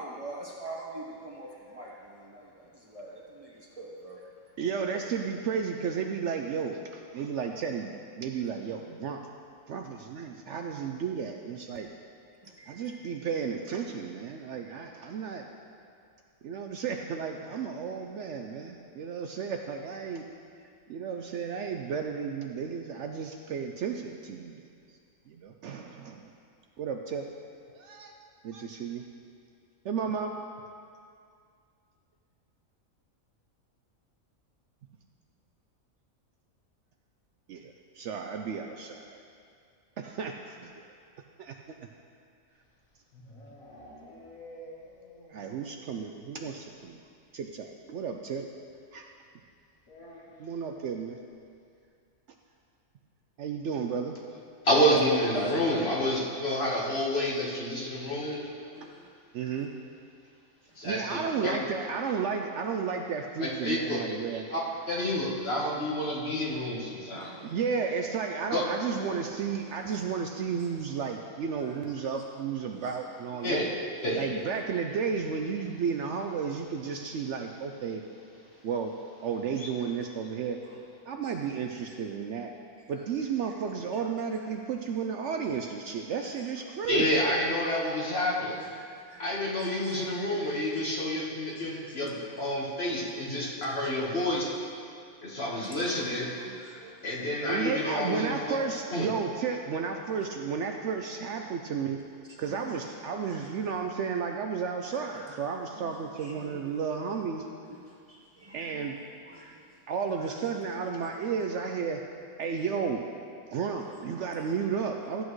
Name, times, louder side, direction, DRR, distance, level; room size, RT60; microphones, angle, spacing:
voice 1, 0.0-4.6 12.4-13.0 54.9-55.0 55.3-55.6 58.2-58.3 58.7-59.1 59.4-59.6 60.7-60.9 67.2-67.8 69.0-69.1 69.5-70.0 70.6-70.7 71.6-71.7 72.7-73.0 77.0-77.1 78.5-78.6 80.6-80.8 81.2-82.0 82.9-83.0 83.4-83.6 83.9-84.0 84.3-84.4 86.2-86.5 86.7-87.1 88.4-90.9 91.4-92.5 93.0-94.4 95.5-97.3 98.0-98.4 102.3-102.8 103.2-103.7 104.9-106.6 107.4-108.9 109.2-109.8 110.2-110.3 110.6-110.9 111.5-111.6 112.6-112.8 113.8-114.0 114.3-114.5, right 1 dB, 25° right, -4 dB, 1.2 m, -46 dB
voice 2, 4.6-9.2 9.7-11.9 12.7-15.5 16.4-20.2 20.9-24.7 25.3-26.3 26.8-27.2 27.7-28.1 28.4-29.0 29.8-30.3 37.5-39.2 40.0-40.9 41.4-41.6 45.3-47.0 47.3-48.5 48.9-49.1 50.4-51.2 53.4-54.1 57.8-57.9 59.3-59.7 60.8-64.4 67.4-73.7 74.2-78.0 78.6-78.9 79.2-80.6 81.1-82.5 82.9-87.2 97.5-102.0 102.4-107.5 108.5-109.0 109.9-112.0 112.4-113.0 113.5-115.2, right 6 dB, 65° right, 3 dB, 0.8 m, -33 dB
sound 1, 42.6-45.6 45.9-46.0 46.3-46.4 46.6-46.8 48.0-48.1 49.8-50.7, equal, 80° left, 1.8 m, -49 dB
voice 3, 54.6-58.7 60.8-61.6 63.4-64.0 64.5-67.5 68.5-68.6 73.4-73.6 74.0-74.3 79.6-79.7 86.9-88.6 89.2-94.5 95.2-96.3 97.0-98.6 98.9-99.1, left 1 dB, 50° left, -4 dB, 1.7 m, -29 dB
14.0 x 8.2 x 3.2 m, 2.3 s
omnidirectional pair, 1.4 m